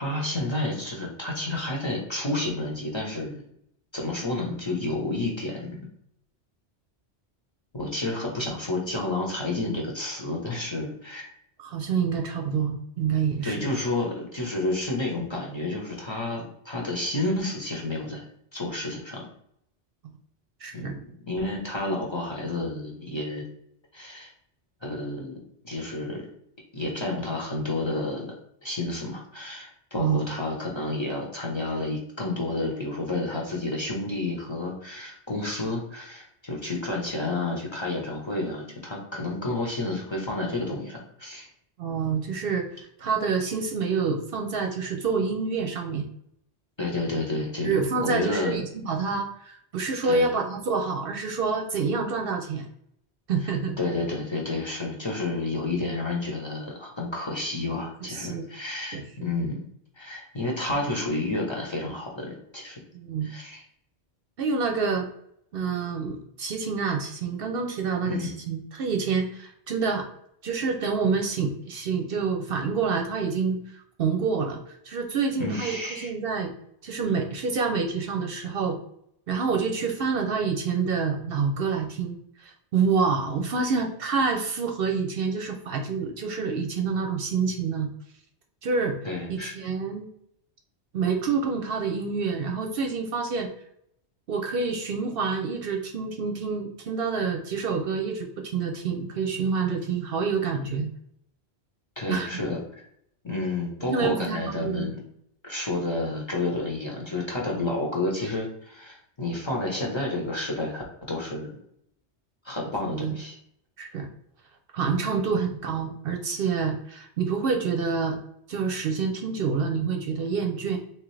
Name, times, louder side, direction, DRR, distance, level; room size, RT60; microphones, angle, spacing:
voice 1, 0.0-3.4 3.9-5.9 7.7-11.3 13.4-18.3 18.5-19.2 20.7-21.0 21.2-23.4 23.9-24.3 24.8-26.3 26.7-28.3 28.6-41.5 46.8-47.7 48.0-48.6 50.0-50.3 53.4-59.6 60.0-62.8 63.2-63.6 68.0-68.3 75.4-76.1 89.0-89.6 102.0-102.8 103.2-105.0 105.4-111.5 112.4-113.4, left 2 dB, 30° left, -2 dB, 0.7 m, -30 dB
voice 2, 11.6-13.7 20.6-20.9 29.9-30.3 41.8-46.1 47.6-52.7 53.3-53.8 58.1-58.5 58.9-59.0 62.9-63.3 64.4-65.1 65.5-70.1 70.4-76.5 76.8-78.8 79.3-87.9 88.6-89.0 89.3-90.1 90.9-93.5 94.3-100.9 102.1-102.3 103.9-104.9 112.9-113.1 113.8-114.1 114.7-118.2 118.5-120.8, right 5 dB, 65° right, 3 dB, 0.7 m, -27 dB
3.7 x 2.9 x 3.1 m, 0.71 s
omnidirectional pair, 1.1 m